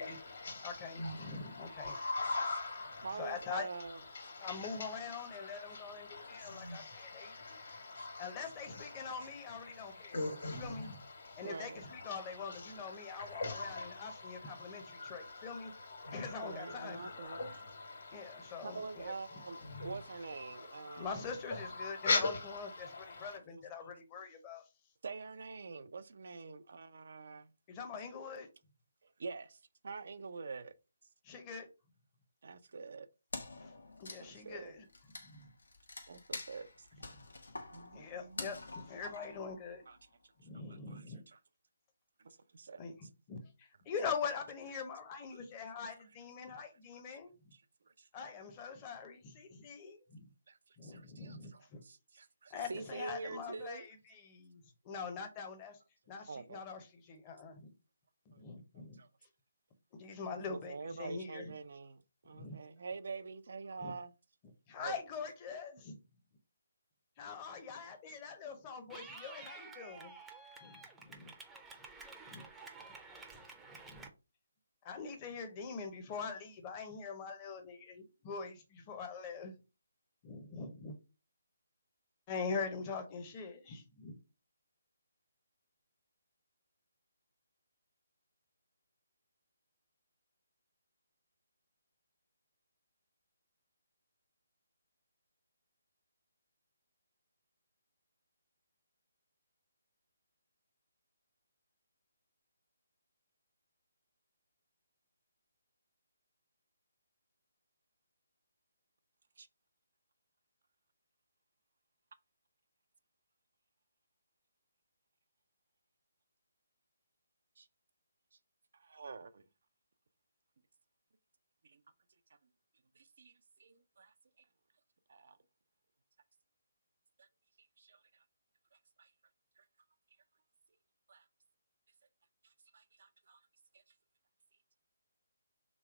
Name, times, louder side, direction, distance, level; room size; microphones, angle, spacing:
voice 1, 0.0-23.4, left 3 dB, 55° left, 1.5 m, -42 dB
voice 2, 0.6-2.0 3.2-3.7 4.4-7.6 8.2-10.2 10.6-10.9 11.4-15.7 16.1-17.3 18.1-19.4 21.0-24.6 27.7-28.5 31.2-31.7 33.6-33.7 34.0-34.8 35.2-35.5 37.9-39.8 40.4-41.2 42.8-47.3 48.1-50.3 50.8-51.8 52.5-55.8 56.1-57.7 58.3-59.0 59.9-61.5 62.3-62.6 63.8-63.9 64.7-66.0 67.2-70.1 70.6-70.8 71.1-71.3 72.3-72.5 73.8-74.1 74.8-79.5 80.2-81.0 82.3-84.2, left 5 dB, 25° left, 0.8 m, -43 dB
voice 3, 3.0-4.0 6.8-6.9 8.0-8.1 11.4-11.8 16.4-17.4 18.6-21.4 25.0-27.5 29.0-30.7 32.4-33.1 34.3-34.7 36.1-36.7 37.7-38.6 39.9-40.0 40.7-41.4 42.2-42.8 46.6-46.7 46.9-47.0 47.5-48.1 50.5-53.8 56.3-56.6 58.3-58.4 58.7-59.1 60.3-64.1 64.8-65.0 109.4-109.5 117.6-117.7 118.7-119.4 121.6-121.8 123.0-124.1 125.1-125.4 127.2-127.3 127.6-128.2 129.0-129.1 129.6-129.7 131.1-131.3 132.4-133.4 133.7-133.8, right 4 dB, 55° right, 0.4 m, -46 dB
Wood, 33.3-40.0, left 2 dB, 70° left, 0.9 m, -47 dB
Clapping / Cheering, 68.9-74.1, right 3 dB, 5° right, 0.6 m, -51 dB
3.4 x 3.1 x 4.7 m
figure-of-eight pair, 145°, 0 cm